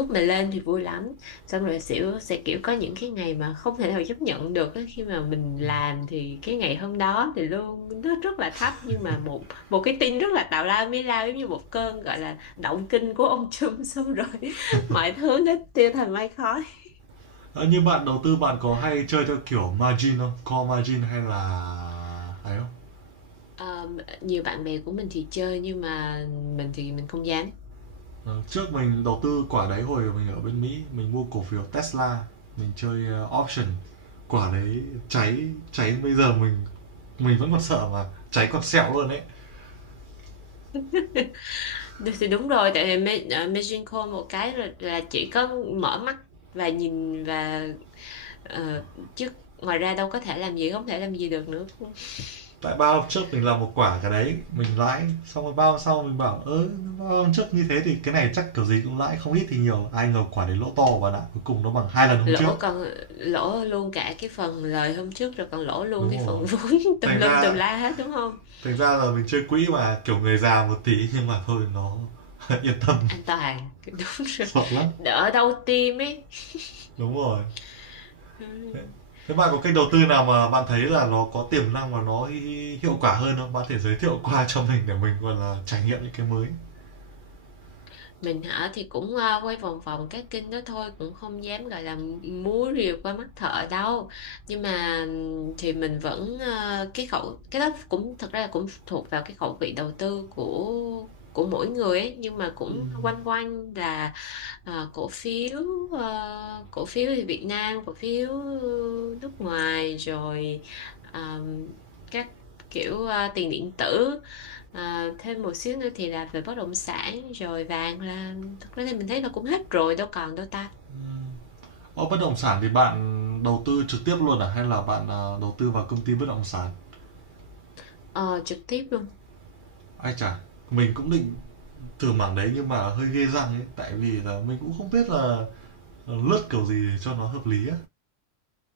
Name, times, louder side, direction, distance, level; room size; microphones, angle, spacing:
voice 1, 0.0-16.9 23.6-27.5 40.7-46.2 46.5-49.4 49.6-52.5 62.3-68.8 73.1-76.9 77.6-78.1 78.4-79.3 87.9-111.8 112.1-112.3 112.7-120.7 127.8-129.1, left 9 dB, 75° left, 0.9 m, -28 dB
voice 2, 17.6-22.7 28.3-32.2 32.6-33.8 34.3-36.7 37.2-39.3 52.6-62.6 66.0-66.4 67.1-67.6 68.6-72.1 72.4-73.2 74.5-75.0 77.0-77.5 78.7-78.9 79.3-86.6 102.7-103.1 120.9-121.3 122.0-126.7 130.0-130.4 130.7-131.4 131.8-135.5 136.1-137.8, right 6 dB, 55° right, 0.6 m, -24 dB
3.0 x 2.1 x 2.6 m
omnidirectional pair, 1.3 m